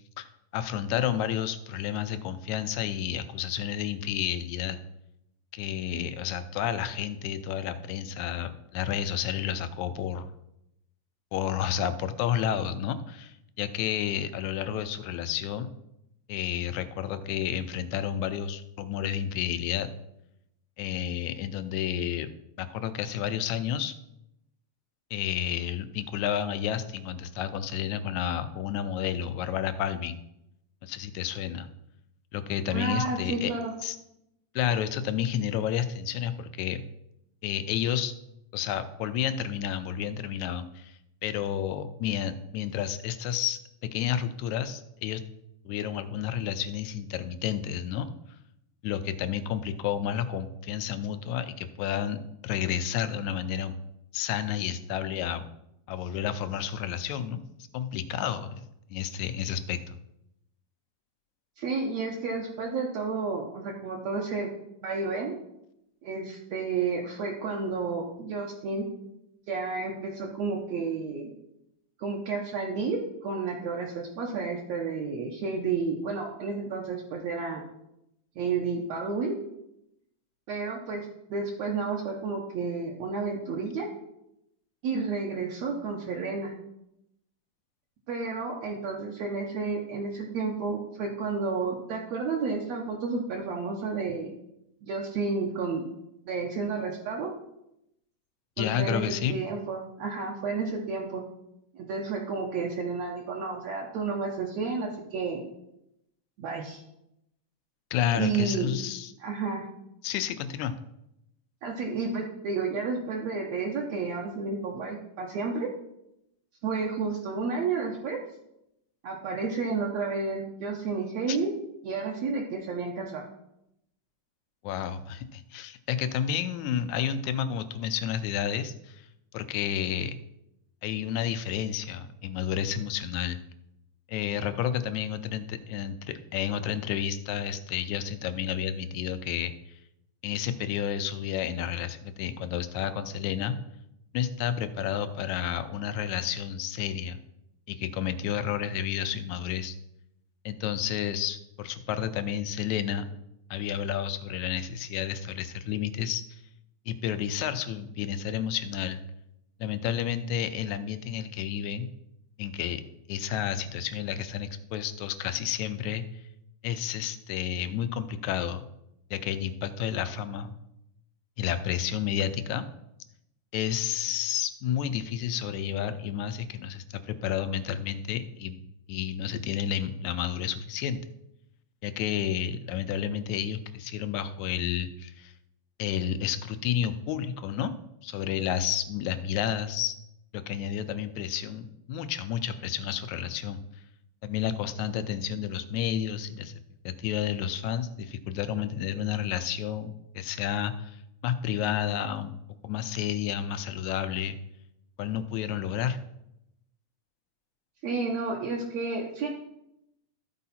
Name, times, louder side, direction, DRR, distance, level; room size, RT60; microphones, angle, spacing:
voice 1, 0.2-4.8 5.5-10.3 11.3-15.7 16.3-19.9 20.8-22.3 22.6-23.9 25.1-30.2 30.8-31.7 32.3-33.5 33.8-34.0 34.6-36.8 37.4-38.1 38.5-45.2 45.7-48.1 48.8-53.8 54.1-55.5 55.9-57.4 57.7-60.0 98.6-99.4 107.9-109.1 110.0-110.7 121.3-121.4 124.6-129.0 129.3-130.1 130.8-133.4 134.1-139.8 140.2-143.6 144.1-147.2 147.7-149.8 150.5-153.1 153.5-156.4 156.9-159.0 159.6-161.9 162.4-162.8 163.1-166.0 166.6-168.7 169.1-170.5 171.4-172.7 173.5-178.6 178.9-181.0 181.8-185.3 185.8-187.7 188.0-190.0 190.3-193.6 194.2-196.5 196.9-202.3 202.6-204.4 205.0-206.0, left 10 dB, 80° left, 11 dB, 1.8 m, -31 dB
voice 2, 32.7-33.7 61.6-64.5 64.8-65.3 66.0-68.9 69.5-71.3 72.0-73.0 73.2-77.6 78.4-79.3 80.5-83.9 84.8-86.5 88.1-94.3 94.8-95.8 96.3-97.3 98.6-99.0 99.3-101.2 101.7-105.4 106.4-106.8 108.1-108.7 109.2-109.7 111.6-115.7 116.6-118.2 119.0-121.5 121.8-123.3 207.8-209.3, right 4 dB, 65° right, -2 dB, 1.9 m, -31 dB
14.0 x 4.7 x 4.2 m, 0.82 s
omnidirectional pair, 3.6 m